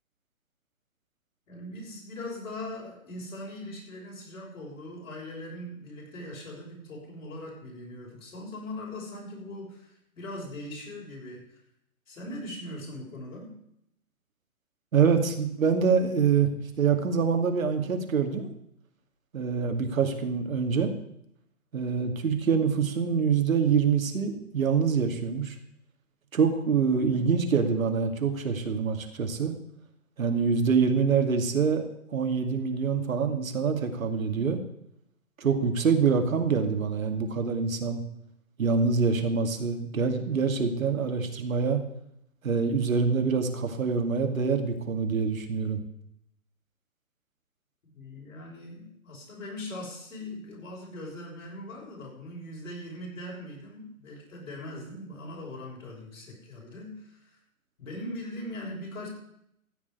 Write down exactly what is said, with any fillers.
Yani biz biraz daha insani ilişkilerin sıcak olduğu, ailelerin birlikte yaşadığı bir toplum olarak biliniyorduk. Son zamanlarda sanki bu biraz değişiyor gibi. Sen ne düşünüyorsun bu konuda? Evet, ben de e, işte yakın zamanda bir anket gördüm e, birkaç gün önce. E, Türkiye nüfusunun yüzde yirmisi yalnız yaşıyormuş. Çok e, ilginç geldi bana, yani çok şaşırdım açıkçası. Yani yüzde yirmi neredeyse on yedi milyon falan insana tekabül ediyor. Çok yüksek bir rakam geldi bana, yani bu kadar insan yalnız yaşaması ger- gerçekten araştırmaya, e, üzerinde biraz kafa yormaya değer bir konu diye düşünüyorum. Yani aslında benim şahsi bazı gözlemlerim vardı da bunun yüzde yirmi der miydim? Belki de demezdim. Bana da oran biraz yüksek geldi. Benim bildiğim yani birkaç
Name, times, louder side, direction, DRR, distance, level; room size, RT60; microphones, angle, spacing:
voice 1, 1.5-11.6 12.1-13.6 47.8-57.4 57.8-59.1, left 1 dB, 60° left, -2 dB, 7.0 m, -40 dB
voice 2, 14.9-16.5 16.8-18.5 19.3-20.9 21.7-25.5 26.3-29.5 30.2-31.8 32.1-34.6 35.4-38.0 38.6-41.8 42.4-45.8, right 5 dB, 65° right, 6 dB, 2.4 m, -25 dB
15.0 x 6.1 x 9.5 m, 0.75 s
hypercardioid pair, 145°, 43 cm